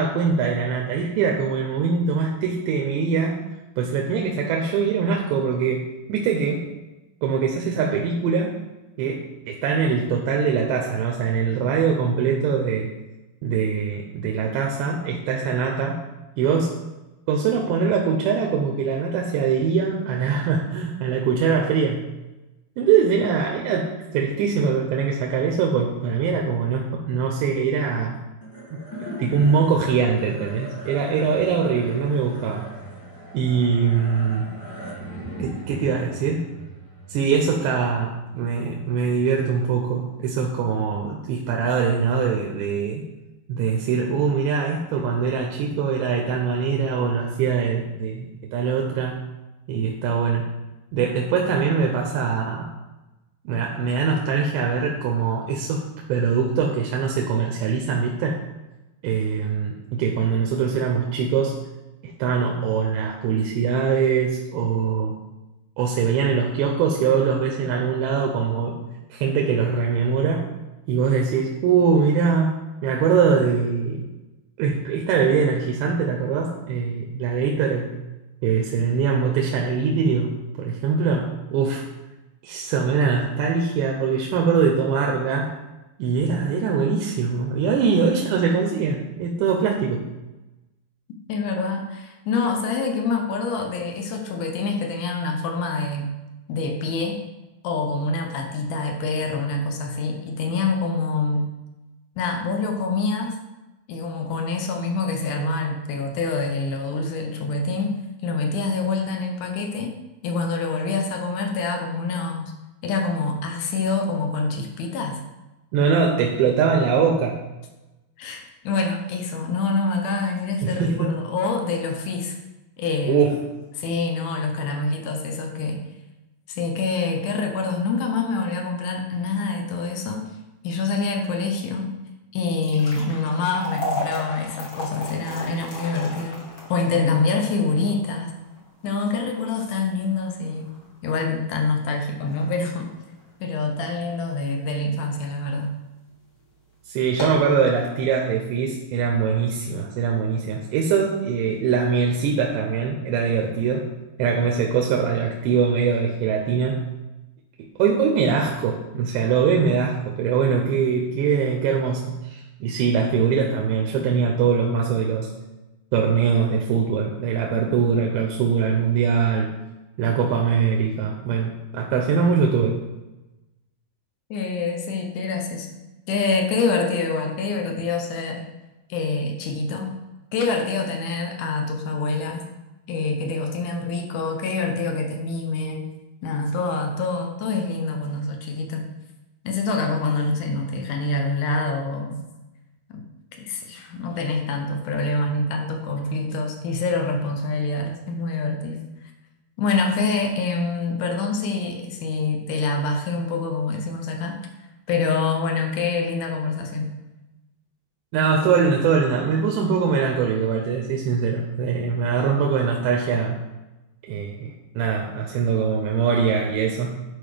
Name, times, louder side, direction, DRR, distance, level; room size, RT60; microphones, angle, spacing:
voice 1, 0.0-3.4 3.8-6.7 7.2-8.6 9.0-12.9 13.4-16.0 16.4-16.7 17.3-22.1 22.8-28.2 28.7-28.8 29.2-32.7 33.3-34.5 35.4-36.5 37.1-43.0 43.5-49.2 49.7-50.5 50.9-52.7 53.5-55.8 56.1-58.4 59.0-61.6 62.0-65.2 65.8-68.8 69.1-70.5 70.9-74.1 74.6-78.0 78.4-80.3 80.6-81.9 82.4-85.5 86.0-90.1 115.7-117.4 120.6-121.2 123.1-123.6 146.9-153.9 154.2-156.9 157.8-165.3 165.9-169.5 170.0-172.8 208.1-213.4 214.1-217.0, right 6 dB, 90° right, 1 dB, 3.0 m, -22 dB
sound 1, 28.4-38.9, right 1 dB, 20° left, 0.5 m, -39 dB
voice 2, 91.3-96.1 96.5-97.2 97.6-101.5 102.2-103.4 103.9-107.9 108.2-110.0 110.2-112.5 112.8-115.2 118.2-122.4 122.8-123.3 123.8-125.8 126.5-130.3 130.6-131.9 132.3-136.4 136.7-138.3 138.8-140.7 141.0-142.9 143.4-145.7 174.3-175.7 176.1-178.5 178.9-179.9 180.3-182.4 182.9-185.9 186.2-188.9 189.4-192.2 192.9-193.1 193.4-198.9 199.6-204.4 204.9-206.9, left 3 dB, 75° left, 3 dB, 1.8 m, -25 dB
sound 2, 132.4-144.7 145.1-145.2 146.0-146.1 146.5-146.6 147.0-147.5, left 1 dB, 55° left, 1.0 m, -35 dB
11.0 x 4.3 x 5.0 m, 1.0 s
omnidirectional pair, 4.9 m